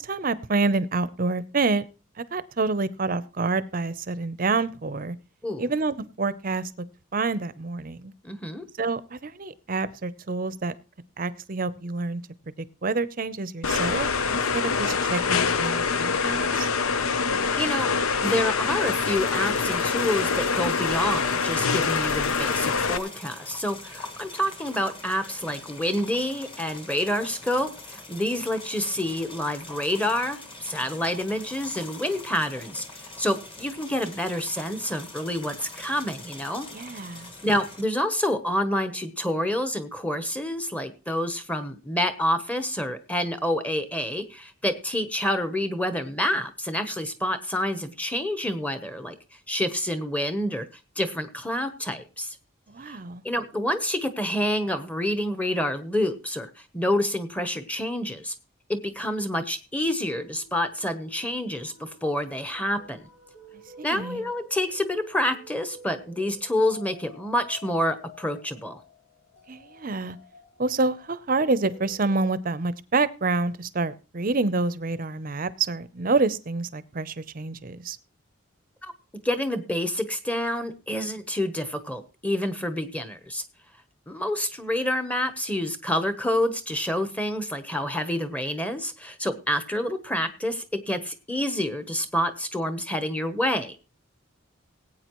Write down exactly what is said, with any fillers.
Time I planned an outdoor event, I got totally caught off guard by a sudden downpour, Ooh. even though the forecast looked fine that morning. hmm So, are there any apps or tools that could actually help you learn to predict weather changes yourself instead of just checking on forecasts? You know, there are a few apps and tools that go beyond just giving you the basic forecast. So I'm talking about apps like Windy and Radar Scope. These let you see live radar, satellite images, and wind patterns. So you can get a better sense of really what's coming, you know? Yeah. Now, there's also online tutorials and courses like those from Met Office or NOAA that teach how to read weather maps and actually spot signs of changing weather like shifts in wind or different cloud types. Wow. You know, once you get the hang of reading radar loops or noticing pressure changes, it becomes much easier to spot sudden changes before they happen. I Now, you see. know, it takes a bit of practice, but these tools make it much more approachable. Okay, yeah. Well, so how hard is it for someone without much background to start reading those radar maps or notice things like pressure changes? Getting the basics down isn't too difficult, even for beginners. Most radar maps use color codes to show things like how heavy the rain is. So, after a little practice, it gets easier to spot storms heading your way.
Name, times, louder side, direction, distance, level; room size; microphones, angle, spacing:
voice 1, 0.0-1.9 2.3-5.2 5.6-6.7 7.1-8.1 8.8-10.7 11.2-12.2 12.8-16.7 36.7-37.3 52.7-53.2 63.8-64.2 69.5-70.2 70.6-78.0, right 3 dB, 40° right, 0.6 m, -27 dB
voice 2, 8.2-8.6 17.6-17.9 18.2-32.8 33.2-36.7 37.4-49.1 49.5-50.7 51.0-52.4 52.9-53.0 53.2-58.3 58.7-63.1 63.8-68.8 78.8-78.9 79.2-83.4 84.1-93.8, left 1 dB, 5° left, 0.9 m, -28 dB
sound 1, 13.6-23.0, left 5 dB, 80° left, 0.7 m, -25 dB
sound 2, 18.5-37.8, left 2 dB, 25° left, 1.4 m, -43 dB
sound 3, 60.0-72.3, left 2 dB, 65° left, 7.0 m, -51 dB
19.0 x 8.7 x 3.0 m
head